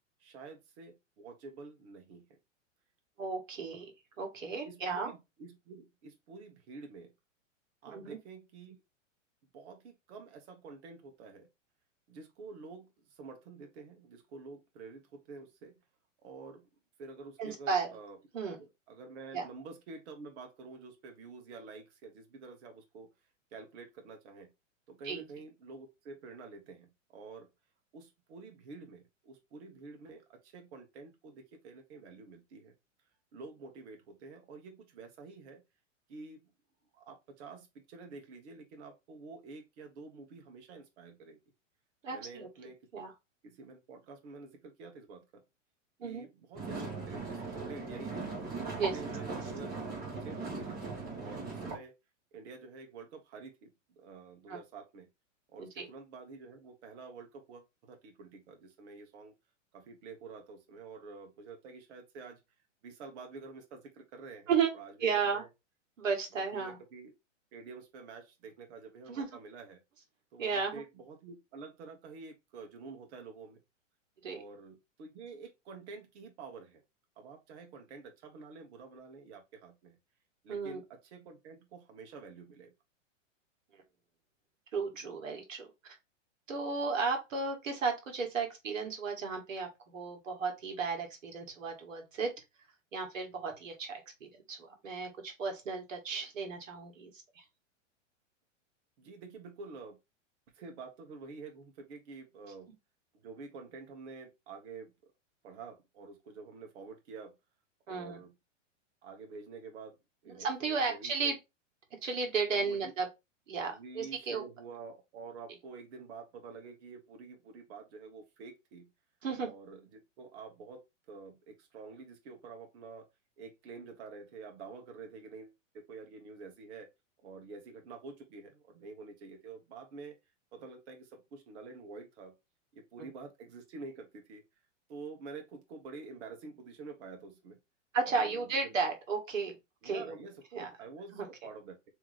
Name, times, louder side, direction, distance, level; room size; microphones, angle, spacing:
voice 1, 0.2-2.4 4.6-7.1 7.8-8.8 9.5-11.5 12.1-15.7 16.2-16.7 17.0-18.2 18.6-23.1 23.5-24.5 24.9-27.5 27.9-32.7 33.3-35.6 36.1-36.5 36.9-41.4 42.1-43.1 43.4-45.2 46.0-48.2 48.8-51.9 52.3-55.1 55.5-59.3 59.7-62.4 62.8-65.5 66.5-67.1 67.5-69.8 70.3-73.6 74.3-76.8 77.2-80.0 80.4-82.7 85.0-85.1 99.0-100.0 100.5-102.7 103.2-104.9 105.4-107.3 107.9-108.3 109.0-109.9 110.2-111.3 112.5-112.9 113.6-118.9 119.4-120.8 121.1-123.0 123.4-126.9 127.2-130.2 130.5-132.3 132.7-134.4 134.9-137.6 138.0-138.8 139.8-141.9, right 4 dB, 60° right, 1.5 m, -49 dB
voice 2, 3.2-3.9 4.2-5.1 7.9-8.2 17.4-18.0 18.3-18.6 19.3-19.4 25.0-25.2 42.0-42.5 42.9-43.1 46.0-46.3 48.8-49.0 54.5-54.6 55.6-55.9 64.5-64.7 65.0-65.4 66.0-66.8 69.1-69.3 70.4-70.8 74.2-74.4 80.5-80.8 84.7-85.7 86.5-92.3 92.9-97.1 97.3-97.4 107.9-108.2 110.4-111.3 112.0-113.1 113.5-114.4 119.2-119.5 133.0-133.1 137.9-139.6 139.8-140.1 140.5-140.7 141.1-141.2, right 5 dB, 80° right, 1.8 m, -34 dB
sound 1, 46.5-51.8, right 3 dB, 20° right, 2.0 m, -39 dB
3.8 x 3.5 x 3.4 m
hypercardioid pair, 125°, 38 cm